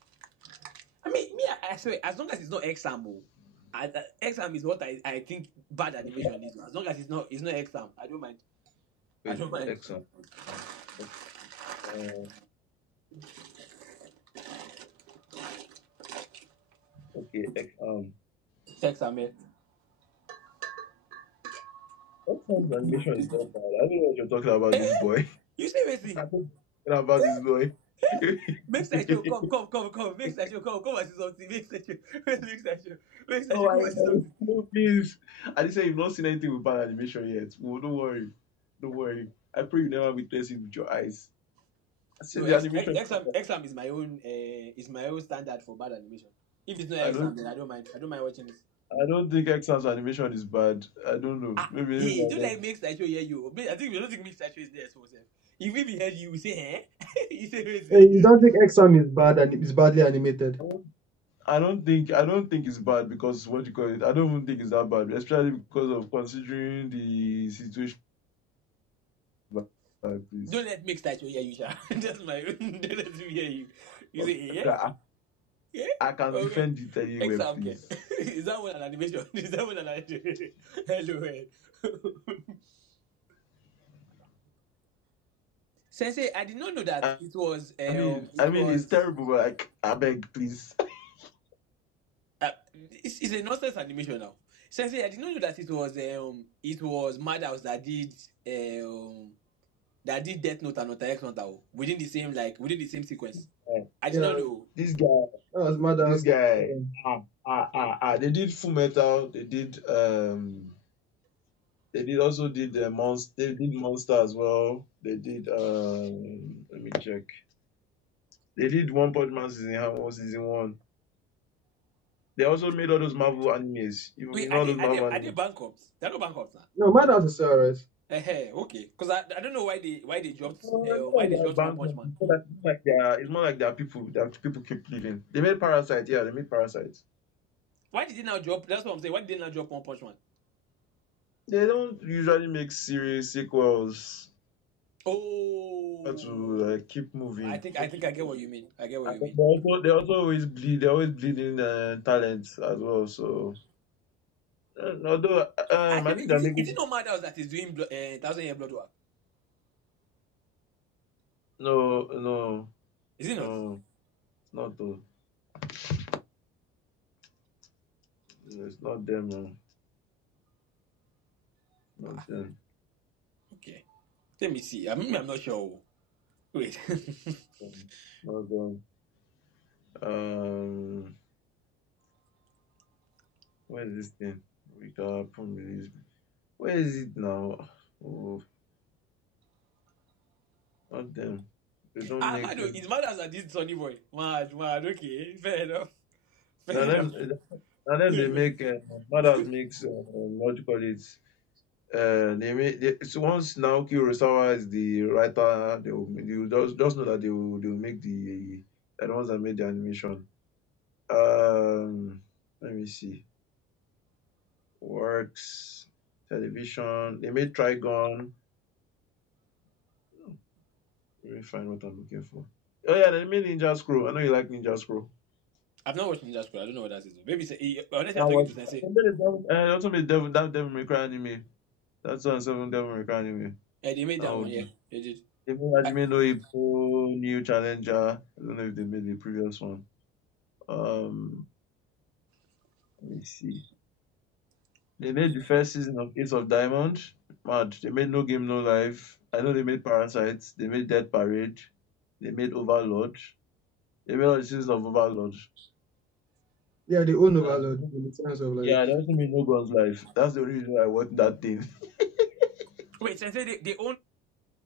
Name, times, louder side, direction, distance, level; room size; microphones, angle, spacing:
voice 1, 0.4-3.2 3.7-8.4 9.3-9.9 10.3-12.4 13.1-16.4 17.4-17.7 18.7-19.5 20.3-22.2 22.6-23.5 24.7-25.1 25.6-26.2 27.2-27.4 28.0-28.2 28.7-34.1 42.3-46.2 46.7-48.6 51.6-55.2 55.6-58.3 70.5-74.8 75.7-76.0 76.3-76.6 77.2-81.5 81.8-82.6 85.9-88.8 92.4-99.3 100.0-103.4 104.0-104.6 124.3-125.7 126.0-126.6 128.1-132.1 137.9-140.1 145.1-146.8 147.4-149.3 155.9-158.9 163.2-163.6 172.1-172.3 173.6-173.8 174.4-175.8 176.5-177.4 177.7-178.2 192.0-195.9 196.7-197.1 198.1-198.5 199.3-199.5 225.9-228.8 233.8-235.2 235.8-235.9 243.5-243.6 255.6-255.7 263.0-264.0, right 10 dB, 90° right, 0.6 m, -33 dB
voice 2, 9.7-10.0 10.5-10.6 11.8-12.3 17.1-18.1 22.3-25.2 26.2-26.4 26.9-27.7 28.2-28.3 33.5-38.3 38.8-39.3 39.5-41.1 42.3-43.0 47.0-47.3 48.9-52.5 58.8-58.9 60.6-60.8 61.4-67.9 69.5-69.6 70.0-70.5 74.2-74.3 74.6-74.9 76.0-77.7 87.0-87.1 87.9-89.6 89.8-91.3 103.7-103.8 104.8-105.3 106.0-110.7 111.9-117.4 118.6-120.7 122.4-125.3 130.6-136.9 141.5-144.3 146.0-147.6 149.1-153.5 154.8-156.6 161.6-162.7 163.4-163.8 164.5-165.0 165.7-166.2 168.5-169.5 172.0-172.5 177.6-177.8 178.2-178.8 180.0-181.1 183.7-184.4 184.8-185.9 186.6-187.6 188.0-188.4 190.9-191.4 192.0-192.7 196.7-197.3 197.9-201.1 201.9-208.6 209.0-210.2 211.1-212.2 212.6-213.2 214.8-215.8 216.3-218.3 220.2-220.3 221.2-222.4 222.8-225.1 228.2-228.5 228.8-231.4 232.0-233.5 234.2-234.5 235.5-239.8 240.7-241.4 243.0-243.6 245.0-247.1 247.4-251.7 252.2-253.3 254.1-255.5 257.4-257.9 258.6-262.5, left 9 dB, 75° left, 0.7 m, -27 dB
voice 3, 57.9-60.6 104.1-104.4 105.5-106.2 106.7-106.9 126.8-127.8 256.9-258.7, right 3 dB, 25° right, 0.5 m, -19 dB
3.4 x 2.1 x 2.2 m
cardioid pair, 105°, 21 cm